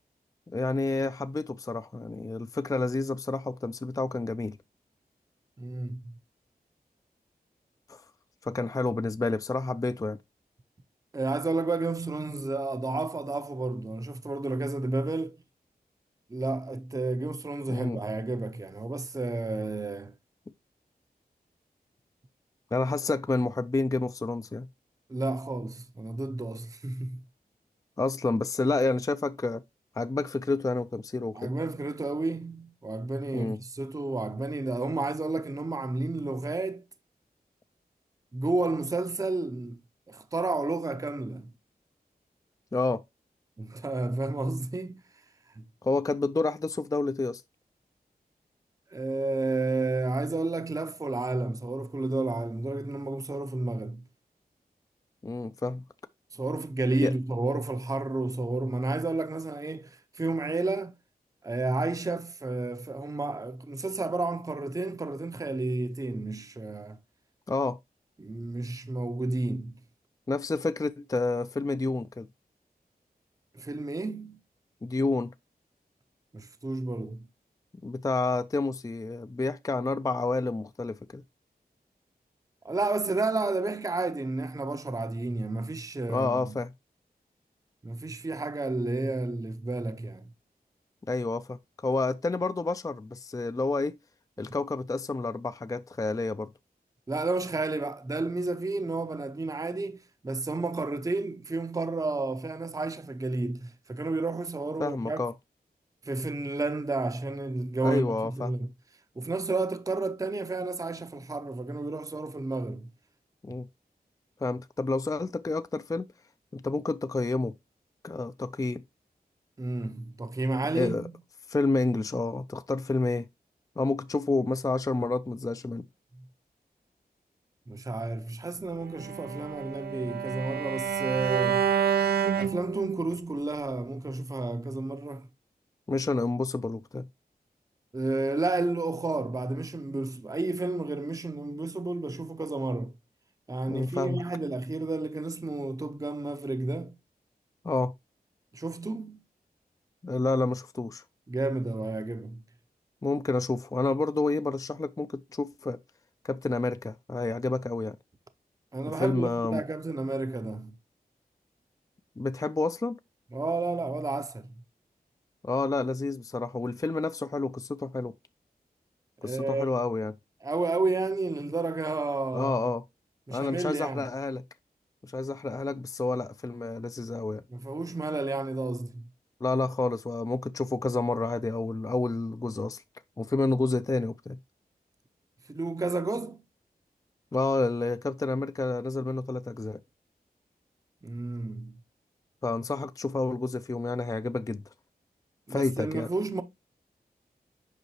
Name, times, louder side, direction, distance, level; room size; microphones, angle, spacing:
voice 1, 0.5-4.6 7.9-8.0 8.4-10.2 17.7-18.0 22.7-24.7 28.0-29.6 30.0-31.5 33.3-33.6 42.7-43.0 45.8-47.4 55.2-55.8 57.0-57.1 67.5-67.8 70.3-72.3 74.8-75.3 77.8-81.2 86.1-86.7 91.1-93.9 94.4-96.5 104.8-105.3 107.8-108.5 113.4-113.7 114.4-116.1 116.5-117.5 118.0-118.8 120.7-121.1 121.5-123.3 123.8-125.8 135.9-137.1 143.7-144.2 147.6-147.9 150.0-151.0 153.0-155.8 156.2-158.0 159.0-159.6 162.2-163.0 165.4-168.1 169.2-170.1 172.3-172.8 173.3-174.4 175.0-177.4 179.4-182.8 183.2-184.4 187.3-189.8 192.4-194.6 195.5-196.1, left 3 dB, 20° left, 0.4 m, -29 dB
voice 2, 5.6-6.2 11.1-15.4 16.3-20.1 25.1-27.2 31.3-36.8 38.3-39.8 40.1-41.5 43.6-45.0 45.6-45.7 48.9-54.1 56.3-61.0 61.4-67.0 68.2-69.8 73.5-74.4 76.3-77.3 82.6-86.6 87.8-90.3 97.1-105.2 106.0-108.7 109.2-112.9 119.6-121.1 127.7-131.7 132.4-135.3 137.9-142.9 143.5-147.0 148.5-149.2 151.3-152.4 158.7-160.8 163.3-164.6 169.2-169.7 170.4-172.5 173.3-174.1 177.5-179.1 185.5-186.4 191.0-191.8 195.5-196.4, right 2 dB, 20° right, 0.6 m, -31 dB
Bowed string instrument, 129.0-133.2, right 8 dB, 85° right, 0.5 m, -28 dB
8.1 x 5.6 x 2.9 m
wide cardioid pair, 110°, 16 cm